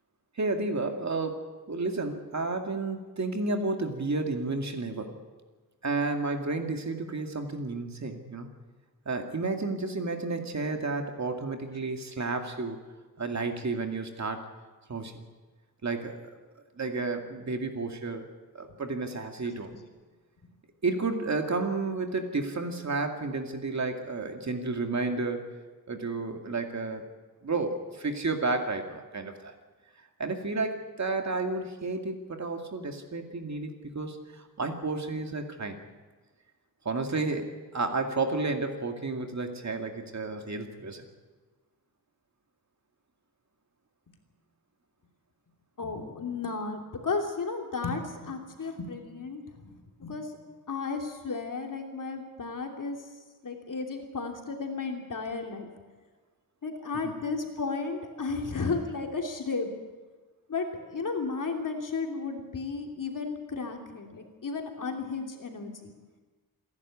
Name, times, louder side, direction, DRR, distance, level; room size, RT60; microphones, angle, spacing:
voice 1, 0.4-5.2 5.8-8.5 9.1-12.8 13.2-14.4 14.9-15.2 15.8-16.2 16.8-18.2 18.5-19.7 20.8-25.5 25.9-27.0 27.4-29.5 30.2-35.8 36.8-41.1 57.0-57.1, right 3 dB, 50° right, 4 dB, 2.3 m, -31 dB
voice 2, 19.4-19.8 45.8-50.3 50.7-53.0 53.4-55.7 56.6-59.7 60.5-65.9, left 4 dB, 60° left, 2 dB, 3.0 m, -34 dB
27.0 x 11.5 x 8.6 m, 1.3 s
wide cardioid pair, 115°, 36 cm